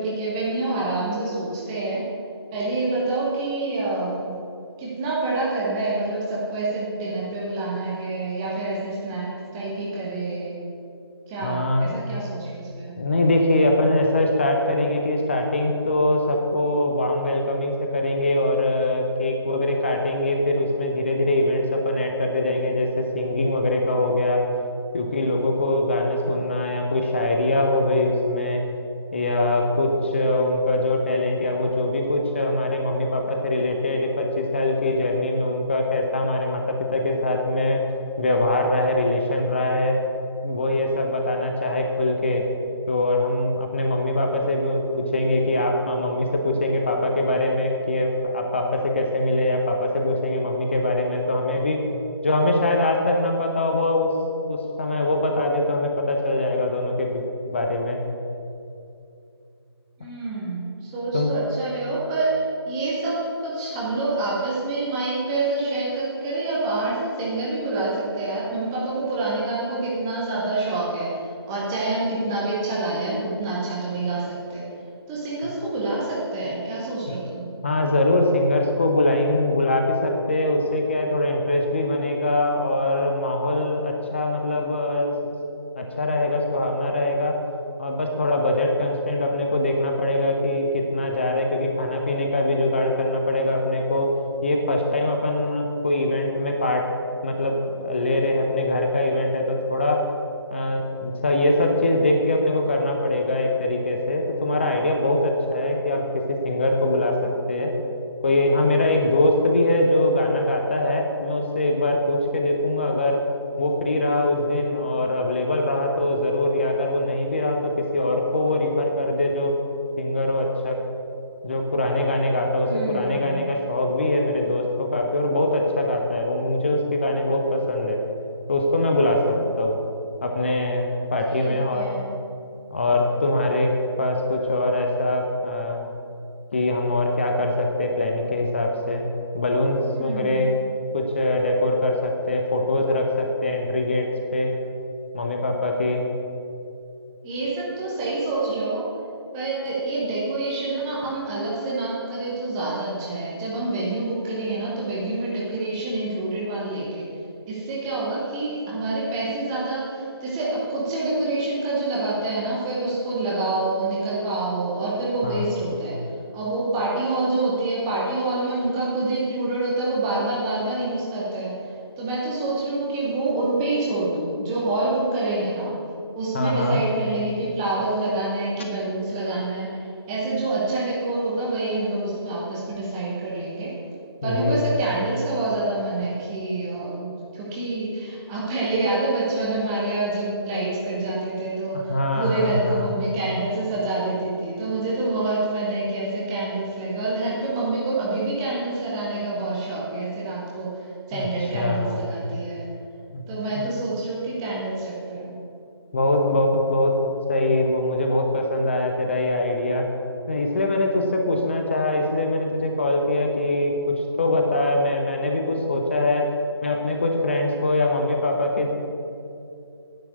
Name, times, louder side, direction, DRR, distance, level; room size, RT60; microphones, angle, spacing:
voice 1, 0.0-2.1 2.5-4.3 4.8-10.6 11.3-12.9 60.0-74.7 75.1-77.5 122.6-123.6 131.3-132.1 139.9-140.6 147.2-148.9 149.3-157.0 157.5-166.0 166.3-175.7 176.1-183.7 184.2-187.1 187.3-202.7 203.3-205.3, right 2 dB, 10° right, -5 dB, 0.8 m, -27 dB
voice 2, 11.4-12.0 13.0-24.5 24.9-28.6 29.1-37.8 38.2-40.0 40.4-42.5 42.9-51.8 52.2-54.1 54.5-57.2 57.5-58.0 61.1-61.3 77.6-85.3 85.8-87.4 87.8-94.1 94.4-96.9 97.2-100.0 100.5-107.7 108.2-113.2 113.6-119.5 120.0-120.8 121.4-128.0 128.5-129.8 130.2-131.9 132.7-133.7 134.0-135.8 136.5-139.1 139.3-140.6 140.9-144.5 145.1-146.0 165.2-165.6 176.3-176.8 184.2-184.7 191.7-192.9 201.1-201.3 201.5-202.0 203.1-203.3 203.5-203.6 205.9-207.0 207.3-209.9 210.3-216.3 216.6-218.7, left 1 dB, 25° left, 3 dB, 0.8 m, -23 dB
10.0 x 5.9 x 7.9 m, 2.5 s
figure-of-eight pair, 155°, 14 cm